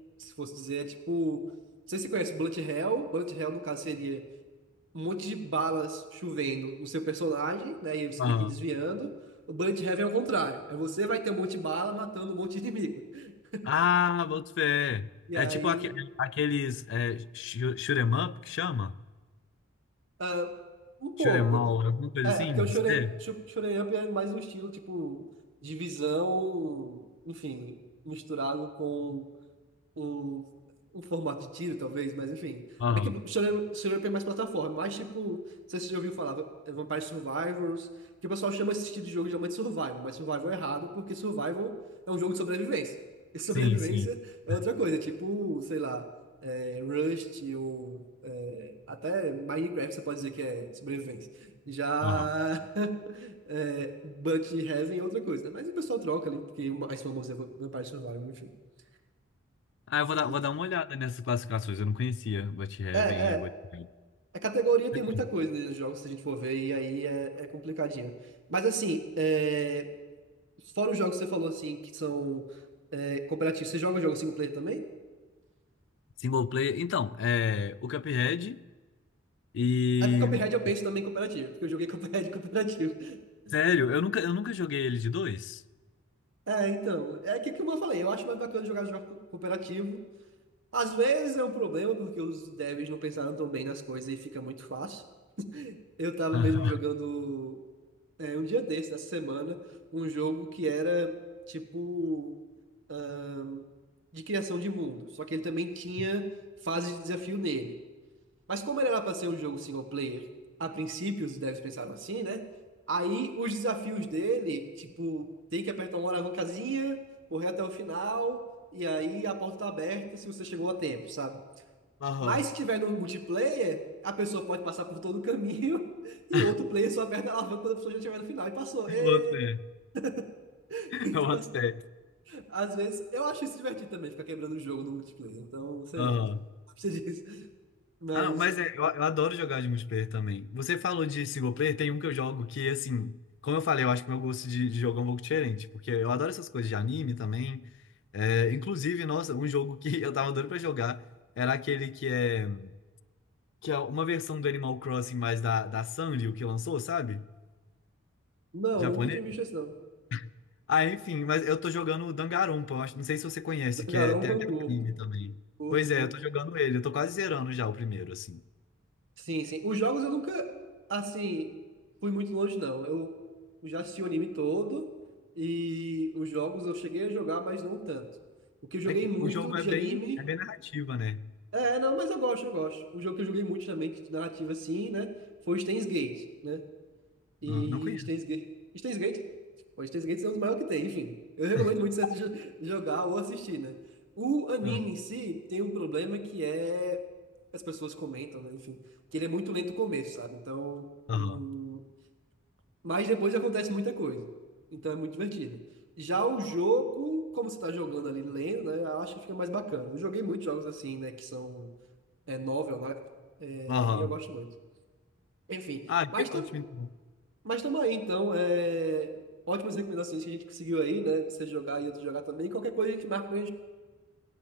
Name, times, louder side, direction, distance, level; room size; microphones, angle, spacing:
voice 1, 0.2-1.4 1.9-4.2 4.9-9.1 9.5-13.6 15.3-15.9 20.2-20.5 21.0-21.6 22.2-23.0 23.3-25.2 25.6-27.8 28.0-29.2 30.0-30.5 30.9-32.6 32.9-35.4 35.7-37.9 38.2-41.7 42.1-42.9 43.3-46.1 46.4-58.5 62.9-63.4 64.4-68.1 68.5-69.9 70.8-72.4 72.9-74.8 80.0-83.2 83.5-83.6 86.5-90.0 90.7-95.0 95.4-97.6 98.2-99.6 99.9-101.1 101.5-102.4 102.9-103.6 104.1-106.3 106.6-107.8 108.5-110.2 110.6-112.4 112.9-117.0 117.3-118.4 118.7-121.4 122.2-129.3 129.9-130.2 130.7-131.4 132.3-136.3 136.8-137.5 138.0-138.4 158.5-159.7 163.9-164.7 165.6-166.1 169.2-170.5 170.9-171.5 172.0-173.1 173.6-174.9 175.4-178.1 178.7-180.2 181.5-185.1 185.5-186.6 187.4-188.4 188.8-189.2 189.8-193.7 194.2-197.0 197.5-198.8 199.1-200.9 201.1-201.8 202.8-204.3 204.7-205.6 206.0-211.7 212.3-213.0 213.4-214.5 215.5-215.8 216.1-216.4 217.4-223.5, right 2 dB, 70° right, 1.2 m, -32 dB
voice 2, 8.2-8.6 13.7-15.1 15.3-18.9 21.2-23.1 32.8-33.1 43.5-44.1 44.5-44.6 52.0-52.3 59.9-63.9 76.2-78.6 79.5-80.4 83.5-85.6 96.3-96.8 122.0-122.4 126.3-126.5 128.9-129.6 130.9-131.8 136.0-136.5 138.1-143.1 143.4-147.7 148.1-151.0 151.4-152.7 153.6-157.3 158.8-159.2 160.1-160.3 160.7-165.4 165.7-168.4 178.9-181.3 187.4-188.1 191.6-191.7 194.6-194.8 201.1-201.4 213.7-214.1 215.9-216.9, left 6 dB, 65° left, 0.4 m, -30 dB
16.5 x 8.9 x 7.5 m
head